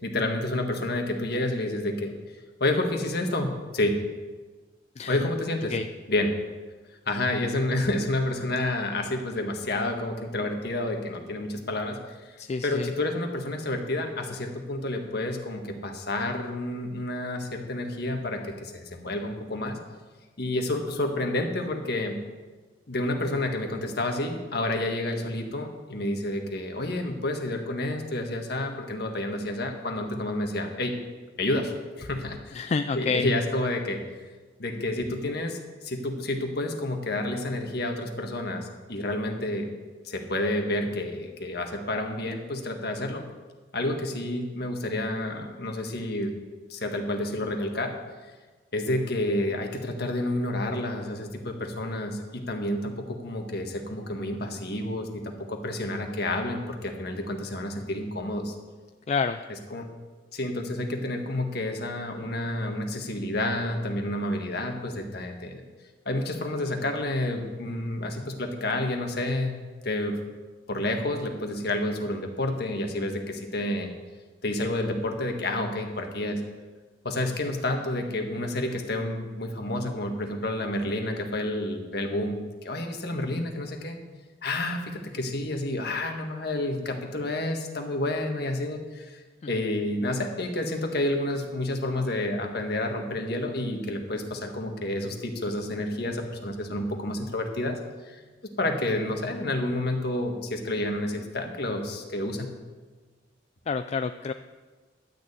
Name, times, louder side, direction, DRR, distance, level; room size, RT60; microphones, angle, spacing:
voice 1, 0.0-2.1 2.6-4.0 5.1-5.7 6.1-6.3 7.0-12.3 12.6-19.8 20.4-22.2 22.9-30.9 31.4-31.7 32.0-32.6 32.9-34.0 34.6-35.6 35.8-39.7 40.0-43.2 43.7-46.3 46.7-47.9 48.7-55.2 55.5-58.5 59.5-59.8 60.3-65.6 66.0-69.6 69.8-70.2 70.7-73.9 74.4-76.4 77.0-84.0 84.4-89.2 89.5-97.8 98.0-98.2 98.6-102.5, left 1 dB, 55° left, 3 dB, 1.6 m, -29 dB
voice 2, 5.0-5.3 5.7-5.8 12.4-12.9 32.5-33.3 59.1-59.4 103.7-104.3, left 4 dB, 35° left, 9 dB, 0.3 m, -28 dB
12.0 x 6.8 x 8.7 m, 1.4 s
head